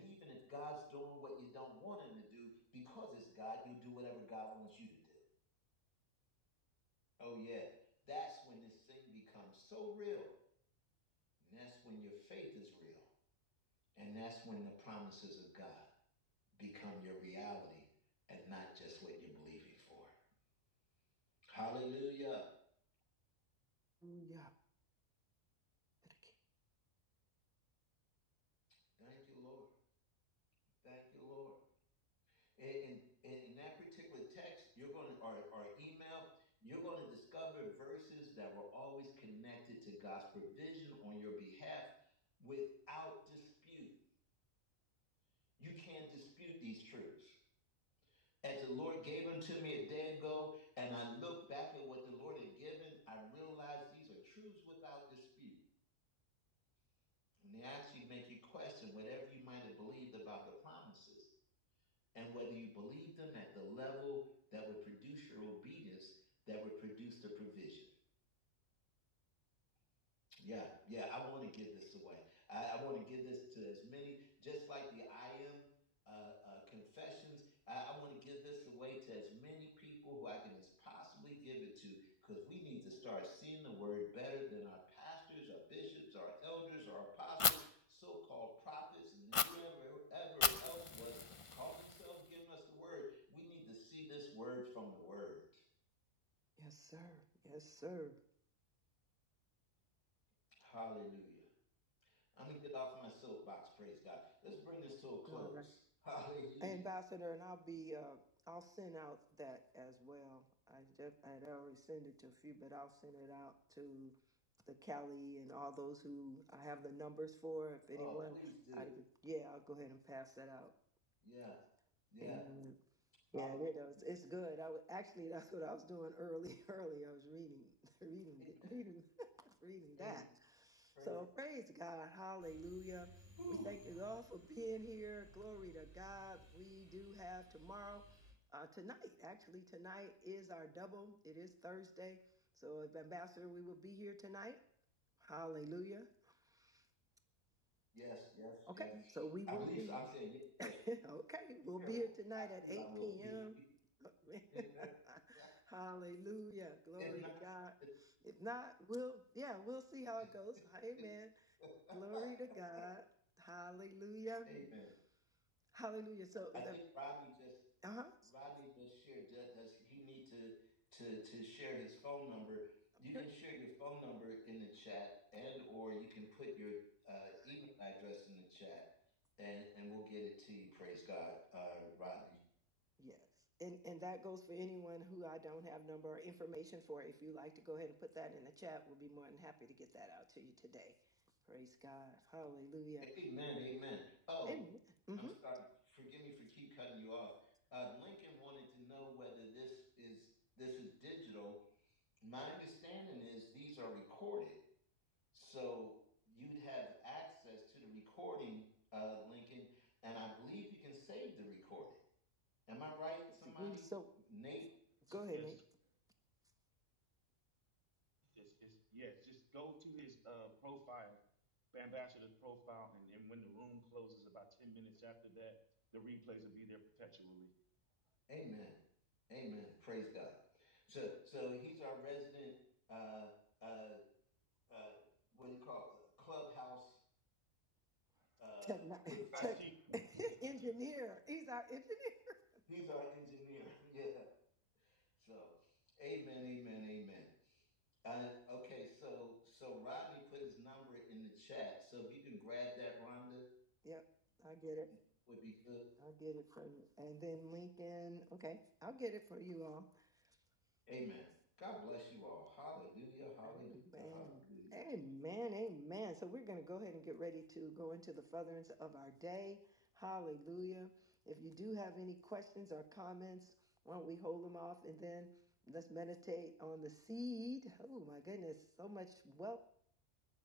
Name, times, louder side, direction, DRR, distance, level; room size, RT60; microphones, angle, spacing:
voice 1, 0.0-5.2 7.2-7.7 8.1-10.3 11.4-13.0 13.9-15.9 16.6-17.8 18.3-20.1 21.4-22.5 29.0-29.7 30.8-31.5 32.3-36.2 36.6-41.8 42.4-43.9 45.6-47.4 48.1-55.6 57.4-61.3 62.1-64.2 64.5-66.1 66.5-67.9 70.4-75.7 76.1-82.0 82.2-91.2 91.5-95.6 100.6-101.5 102.4-105.8 106.0-106.7 117.9-118.9 121.2-121.6 122.1-122.4 123.3-123.6 128.6-128.7 130.0-130.2 131.0-131.1 133.4-133.7 147.9-148.9 149.5-150.8 151.8-152.1 152.4-153.3 154.5-154.9 155.4-155.5 157.0-157.3 161.0-161.1 161.6-162.3 164.5-164.9 166.5-166.6 166.9-167.5 168.3-170.5 170.9-172.6 173.0-176.8 177.0-178.8 179.4-182.4 193.2-194.0 194.3-194.6 195.2-195.5 195.9-197.3 197.7-200.3 200.6-201.5 202.2-204.5 205.3-205.9 206.3-208.6 208.9-211.9 212.7-213.8 214.3-214.6 228.3-228.7 229.3-230.3 230.6-232.5 232.9-233.3 233.6-234.0 234.7-235.0 235.3-237.0 238.4-238.8 239.3-239.5 242.7-244.3 245.2-245.5 246.0-247.6 248.0-253.4 255.3-255.8 260.9-261.3 261.6-264.8, left 1 dB, 90° left, -1 dB, 5.3 m, -50 dB
voice 2, 24.0-24.5 26.2-26.3 96.6-98.2 105.3-105.7 106.6-108.2 108.5-114.2 114.7-118.4 118.8-118.9 119.2-120.7 122.2-122.7 123.3-130.2 130.5-133.1 133.5-138.2 138.5-142.2 142.6-144.6 145.2-146.9 148.7-150.0 150.6-153.5 154.0-157.7 158.2-161.6 161.9-163.0 163.4-164.7 165.7-166.7 167.8-168.3 173.1-173.3 177.4-177.5 183.0-183.3 183.6-190.9 191.5-193.1 194.5-194.8 195.1-195.4 213.4-214.1 215.1-215.6 238.7-239.6 239.9-242.4 253.8-254.0 254.4-254.9 256.0-260.1 263.4-264.4 264.7-273.5 273.8-275.3 275.7-279.6, equal, 5° right, 6 dB, 1.3 m, -50 dB
Fire, 87.4-87.5 89.3-89.4 90.4-92.4, left 5 dB, 35° left, 0.5 m, -37 dB
sound 1, 132.4-138.3, equal, 55° left, 4.5 m, -63 dB
voice 3, 218.2-221.2 221.7-225.5 225.9-227.5 238.2-238.3 239.3-240.0, right 2 dB, 20° right, 5 dB, 1.8 m, -54 dB
20.5 x 7.1 x 8.3 m, 0.62 s
omnidirectional pair, 1.5 m